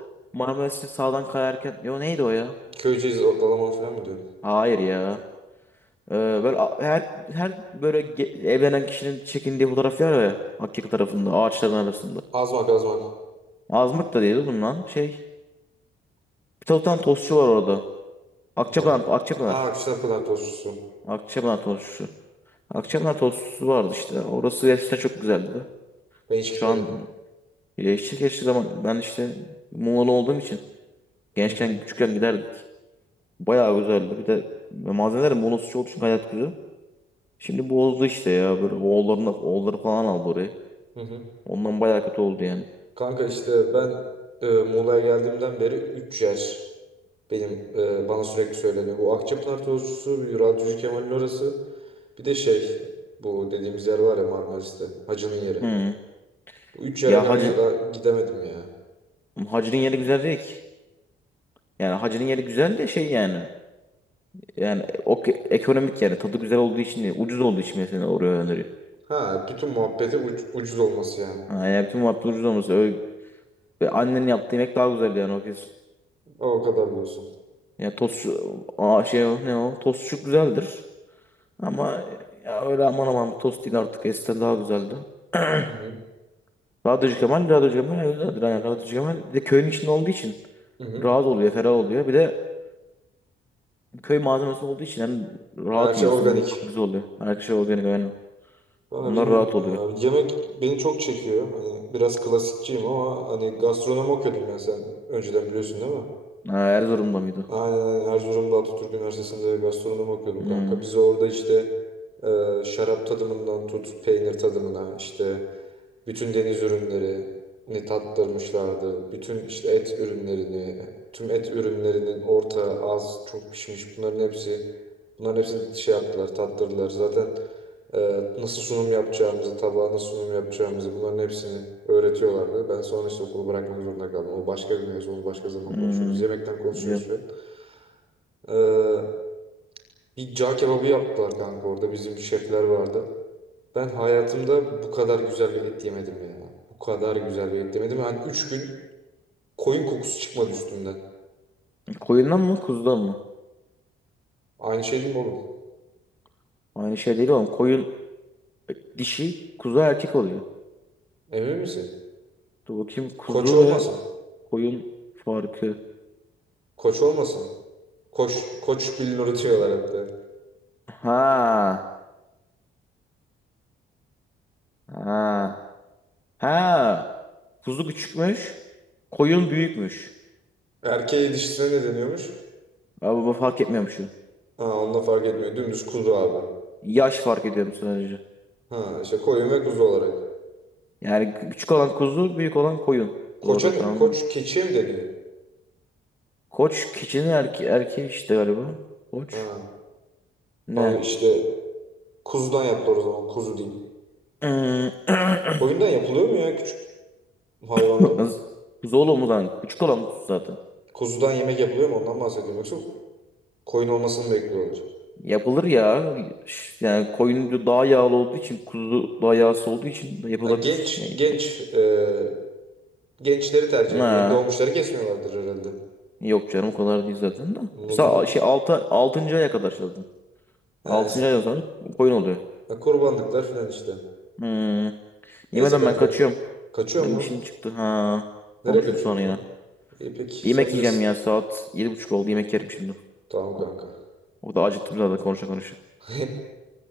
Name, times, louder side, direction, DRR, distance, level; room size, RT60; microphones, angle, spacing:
voice 1, 0.3-2.5 4.4-5.2 6.1-12.2 13.7-15.2 16.7-17.8 18.6-19.5 21.1-22.1 22.7-25.7 26.5-27.0 27.8-29.4 29.7-30.6 31.4-32.6 33.5-34.4 34.7-36.5 37.4-40.5 41.5-42.7 55.6-55.9 56.5-56.6 57.1-57.5 59.4-60.6 61.8-63.5 64.6-68.7 71.5-73.0 73.8-75.7 77.8-80.8 81.6-82.2 82.4-85.0 85.3-85.7 86.8-90.3 91.0-92.3 94.0-95.3 95.6-96.4 96.8-98.1 99.0-99.8 106.4-107.5 110.4-110.8 135.7-136.2 136.8-137.0 151.9-153.2 156.8-157.9 159.0-159.3 159.6-160.4 162.7-163.8 164.5-164.8 165.3-165.8 170.9-171.9 174.9-175.6 176.4-177.0 177.6-178.5 179.1-180.1 183.0-184.1 186.8-188.2 191.0-193.1 193.4-194.1 196.5-198.8 199.1-199.5 200.7-200.9 204.4-205.6 208.0-208.3 208.8-210.6 215.2-220.6 221.0-221.1 223.9-224.4 226.2-230.0 230.9-232.4 234.4-234.9 235.2-236.3 237.0-238.2 238.7-239.4 240.4-242.9 244.4-245.7, left 1 dB, 10° left, 7 dB, 1.9 m, -22 dB
voice 2, 2.8-4.2 12.3-13.1 18.8-19.0 19.5-20.7 26.3-26.8 31.5-31.7 41.0-41.2 43.0-44.0 44.4-46.6 47.3-51.6 52.2-52.9 53.2-55.6 56.7-58.7 69.1-71.5 76.4-77.2 85.7-85.9 90.8-91.1 95.7-96.6 98.9-106.0 107.5-111.7 112.2-115.4 116.1-117.2 117.7-120.9 121.1-124.6 125.2-127.3 127.9-137.2 138.5-139.1 140.2-143.1 143.7-146.5 146.8-148.7 149.6-151.0 154.6-155.3 161.3-161.9 163.3-163.9 166.8-167.4 168.1-170.1 180.8-182.3 184.6-186.4 188.7-190.1 193.4-195.1 199.3-199.6 200.8-201.5 202.3-203.7 205.6-206.7 207.6-208.2 210.9-212.9 213.7-214.8 220.4-222.3 223.2-225.7 227.7-228.2 230.8-231.2 232.7-234.0 235.5-236.1 236.7-237.3 238.6-239.4 240.0-241.0 243.3-243.9 246.0-246.3, right 3 dB, 30° right, 7 dB, 7.1 m, -24 dB
27.0 x 23.0 x 9.1 m, 1.0 s
cardioid pair, 90°, 20 cm